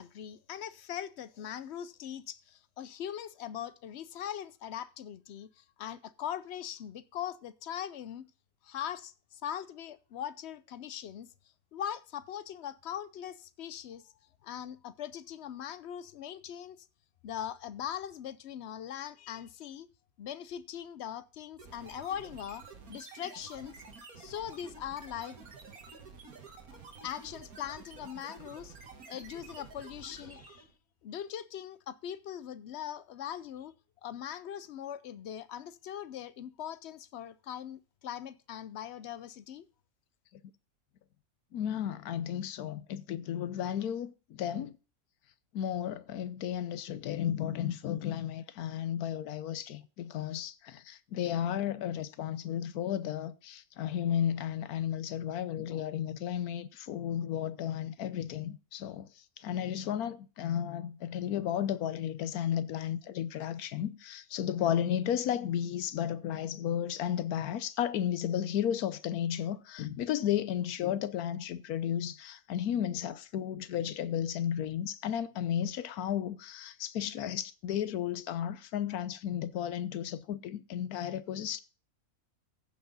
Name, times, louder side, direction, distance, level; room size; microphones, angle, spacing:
voice 1, 0.0-8.3 8.6-11.3 11.7-14.1 14.4-16.8 17.2-19.9 20.2-22.6 22.9-23.7 24.2-25.4 27.0-28.7 29.1-30.7 31.0-33.7 34.0-39.7, left 10 dB, 60° left, 0.7 m, -41 dB
sound 1, 21.6-30.8, right 4 dB, 75° right, 2.1 m, -50 dB
voice 2, 41.5-44.8 45.5-81.6, left 10 dB, 85° left, 1.2 m, -33 dB
15.0 x 5.9 x 4.0 m
omnidirectional pair, 1.5 m